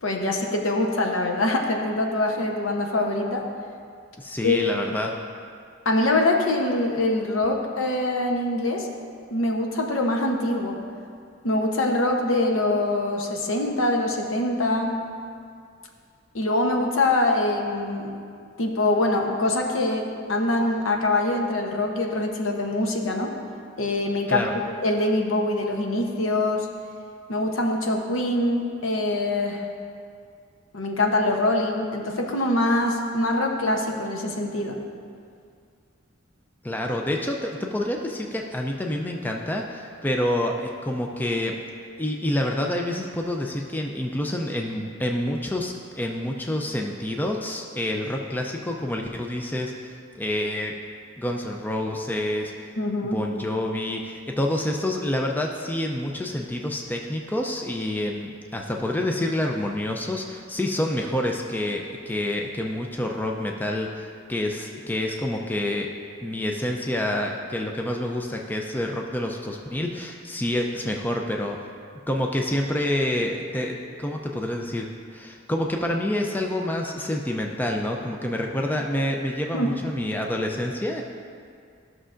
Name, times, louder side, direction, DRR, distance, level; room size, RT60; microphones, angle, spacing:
voice 1, 0.0-3.4 4.4-5.0 5.8-8.9 9.3-10.8 11.4-15.0 16.3-18.1 18.6-23.3 23.8-24.5 24.8-26.7 27.3-29.6 30.7-34.8 52.8-53.2 79.5-79.7, left 2 dB, 75° left, 1 dB, 0.9 m, -24 dB
voice 2, 4.2-5.1 24.3-24.5 36.6-41.6 42.0-50.8 51.2-52.5 53.0-65.9 66.2-71.6 72.1-81.0, left 1 dB, 10° left, 1 dB, 0.4 m, -28 dB
13.5 x 6.2 x 2.5 m, 2.3 s
head